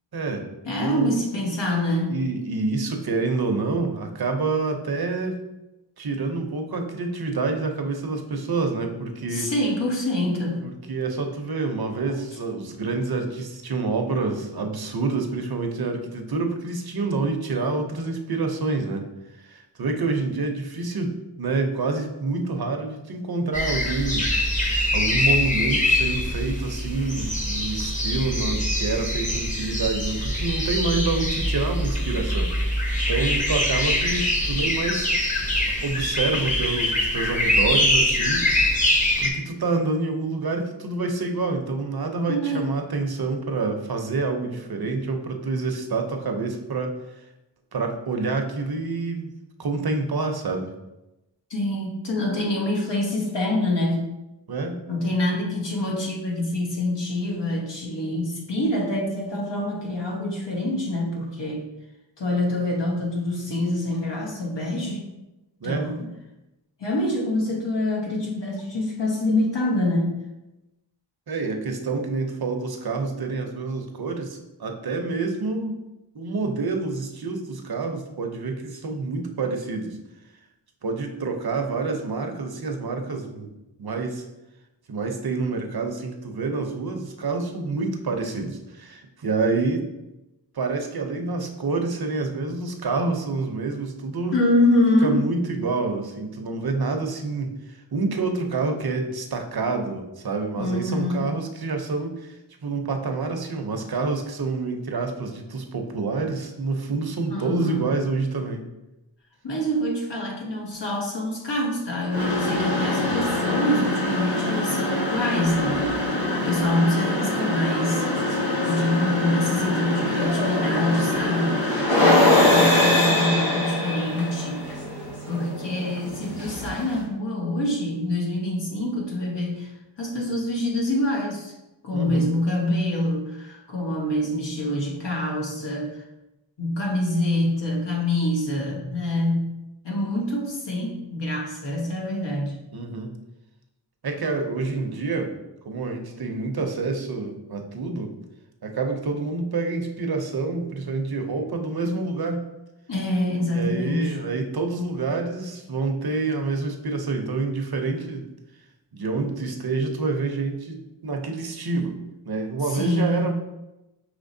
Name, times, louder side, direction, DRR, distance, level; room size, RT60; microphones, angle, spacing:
voice 1, 0.1-1.1 2.1-5.4 6.0-9.5 10.6-19.0 19.4-24.3 24.9-35.1 35.8-38.5 39.2-46.9 47.7-49.3 49.6-50.7 54.5-54.9 65.6-65.9 71.3-75.8 76.1-80.0 80.8-83.5 83.8-84.2 84.9-89.8 90.5-94.3 95.0-102.4 102.6-108.6 131.9-132.3 142.7-143.1 144.0-145.3 145.7-148.1 148.6-152.5 153.5-158.3 158.9-162.0 162.3-163.3, right 3 dB, 55° right, 4 dB, 0.7 m, -27 dB
voice 2, 0.6-2.2 9.3-10.7 42.3-42.7 51.5-54.1 54.9-61.6 62.2-65.1 65.6-66.0 66.8-70.1 94.3-95.3 100.5-101.4 107.3-107.8 109.4-118.1 118.6-121.6 122.0-124.6 125.3-131.5 131.8-136.0 136.6-139.5 139.8-142.6 152.9-154.2 162.6-163.3, left 1 dB, 70° left, -1 dB, 1.2 m, -25 dB
sound 1, 23.5-39.3, left 1 dB, 15° left, 0.9 m, -24 dB
sound 2, 112.1-127.0, left 1 dB, 90° left, 1.4 m, -23 dB
5.9 x 3.0 x 2.7 m, 0.96 s
cardioid pair, 45°, 44 cm